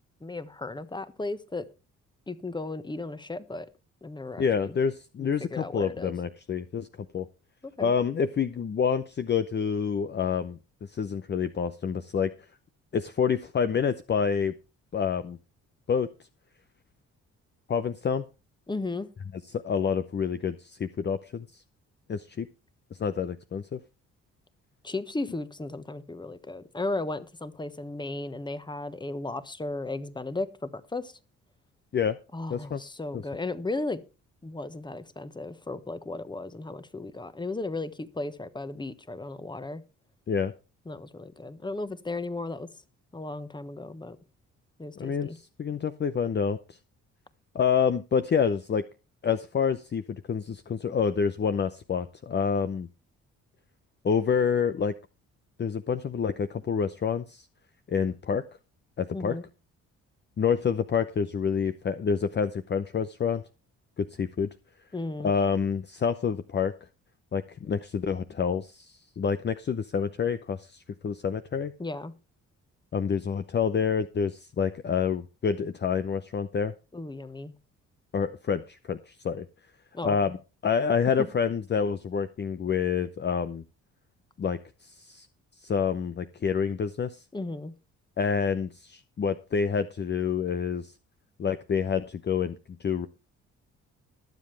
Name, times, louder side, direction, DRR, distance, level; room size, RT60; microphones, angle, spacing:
voice 1, 0.2-1.6 2.3-3.7 4.0-4.8 5.2-6.1 7.8-7.9 18.7-19.1 24.8-31.1 32.3-34.0 34.4-39.8 40.9-42.7 43.1-44.2 44.8-45.4 59.1-59.4 64.9-65.3 71.8-72.1 76.9-77.5 79.9-80.2 87.3-87.7, left 2 dB, 15° left, 13 dB, 1.3 m, -35 dB
voice 2, 4.4-6.9 7.1-7.3 7.8-10.6 10.9-12.3 12.9-14.6 14.9-15.4 15.9-16.1 17.7-18.2 19.5-21.6 22.1-22.5 23.0-23.8 31.9-32.2 32.5-32.8 33.1-33.2 40.3-40.5 45.0-46.8 47.5-48.8 49.2-52.9 54.0-54.9 55.6-57.5 57.9-58.4 59.0-59.4 60.4-63.4 64.0-64.5 65.2-66.7 67.3-71.7 72.9-76.7 78.1-79.5 80.0-80.4 80.6-83.6 84.4-85.3 85.6-87.2 88.2-90.9 91.4-93.1, left 6 dB, 35° left, 11 dB, 0.7 m, -28 dB
21.0 x 7.5 x 3.3 m, 0.31 s
cardioid pair, 90°, 30 cm